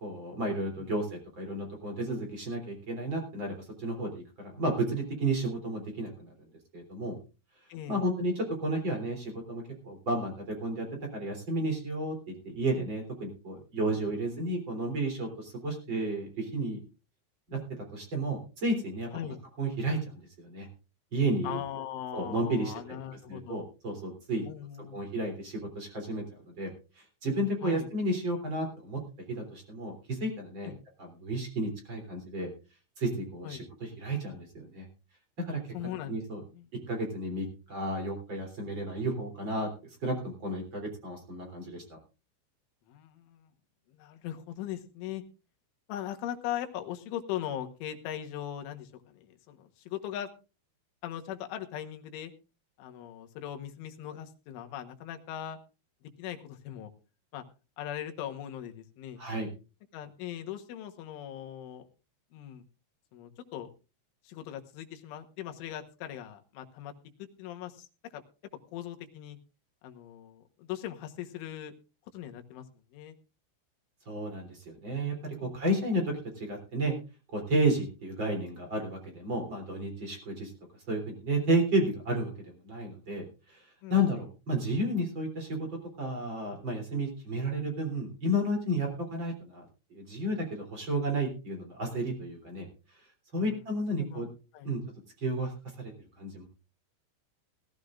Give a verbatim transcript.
こう、まあ、いろいろと行政とかいろんなところの手続きしなきゃいけないなってなれば、そっちの方で行くから、まあ、物理的に仕事もできなくなるんですけれども、まあ、ええ。本当にちょっとこの日はね、仕事も結構バンバン立て込んでやってたから休みにしようって言って、家でね、特にこう用事を入れずに、こうのんびりしようと過ごしている日になってたとしても、ついついね、やっぱはい。パソコン開いちゃうんですよね。家にいると、そう、のんびりしああ、てたりとかなるほど。すると、そうそう、ついパソコンを開いて仕事し始めちゃうので、自分でこうはい。休みにしようかなと思ってた日だとしても、気づいたらね、ええ。やっぱ無意識に近い感じで、ついついこうはい。仕事開いちゃうんですよね。だから結果的そうなんにそう、ですね。いっかげつにみっか、よっか休めればいい方かなって、少なくともこのいっかげつかんはそんな感じでした。うーん、なるほどですね。まあ、なかなかやっぱお仕事の形態上、なんでしょうかね、その仕事が、あの、ちゃんとあるタイミングで、あの、それをみすみす逃すっていうのは、まあ、なかなかできないことでも、まあ、あられるとは思うのでですね、はい。なんか、ええ、どうしてもその、うん、その、ちょっと仕事が続いてしまう。で、まあ、それが疲れが、まあ、溜まっていくっていうのは、まあ、すなんかやっぱ構造的に、あの、どうしても発生することにはなってますもんね。そうなんですよね。やっぱりこう会社員の時と違ってね、こう定時っていう概念があるわけでも、まあ土日祝日とかそういうふうにね、定休日があるわけでもないので、うん。なんだろう、まあ自由にそういった仕事とか、まあ休み決められる分、今のうちにやっておかないとなっていう、自由だけど保証がないっていうのの焦りというかね、そういったものにこう、ああ、はい。うん、ちょっと突き動かされてる感じも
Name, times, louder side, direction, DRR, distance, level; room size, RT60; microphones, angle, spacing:
voice 1, 0.0-6.3 6.7-7.1 7.9-10.9 11.1-12.1 12.4-16.8 17.5-19.1 19.6-20.7 21.1-21.6 22.1-23.0 23.3-24.5 24.9-26.7 27.0-29.0 29.3-30.7 31.0-32.5 33.0-34.9 35.4-35.7 36.1-36.4 36.9-39.7 40.0-42.0 59.2-59.5 74.1-76.9 77.3-80.5 80.9-85.6 86.0-89.6 89.9-92.7 93.3-94.3 94.6-94.8 95.2-95.5 95.8-95.9 96.2-96.5, right 1 dB, 30° right, 2 dB, 3.3 m, -32 dB
voice 2, 7.7-8.0 19.1-19.4 21.4-23.6 24.5-25.0 27.6-27.9 30.6-30.8 33.4-33.6 35.7-36.3 36.5-36.7 42.9-43.5 43.9-45.2 45.9-50.3 51.0-52.3 52.8-55.6 56.0-56.9 57.3-57.5 57.8-59.2 59.9-61.9 62.3-62.6 63.1-63.7 64.3-66.9 67.2-67.9 68.1-68.2 68.7-69.4 69.8-71.7 72.1-72.7 72.9-73.2 75.4-75.6 83.8-84.0 93.4-93.6 94.0-94.7, left 11 dB, 85° left, 5 dB, 3.7 m, -40 dB
20.0 x 13.0 x 2.5 m, 0.32 s
omnidirectional pair, 5.5 m